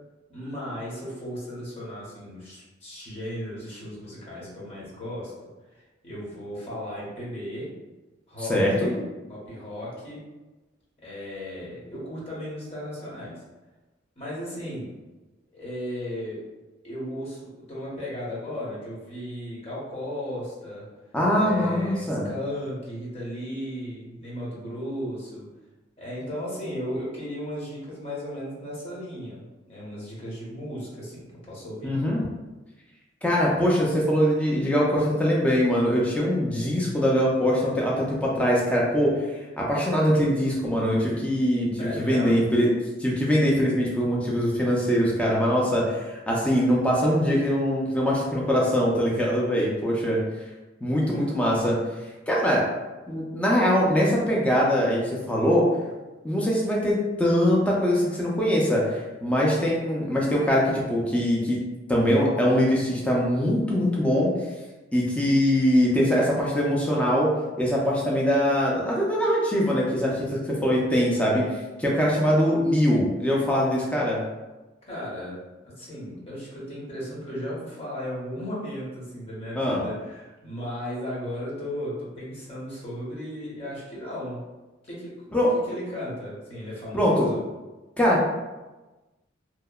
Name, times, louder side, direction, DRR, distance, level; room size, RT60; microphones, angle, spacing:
voice 1, 0.3-5.3 5.7-7.7 8.3-9.0 9.3-10.2 11.0-13.4 14.2-14.9 15.5-16.4 16.8-20.9 21.3-25.5 26.0-32.0 41.8-42.4 74.9-84.4 84.8-87.4, equal, 30° left, -7 dB, 0.8 m, -35 dB
voice 2, 8.5-8.9 21.1-22.3 31.8-32.2 33.2-42.7 43.0-50.2 50.8-51.8 52.3-52.6 53.1-55.7 56.2-61.6 61.9-64.3 64.9-67.3 67.6-71.4 71.8-74.2 79.6-79.8 85.3-85.5 86.9-87.3 88.0-88.2, equal, 5° left, -4 dB, 0.4 m, -22 dB
2.7 x 2.0 x 2.2 m, 1.1 s
head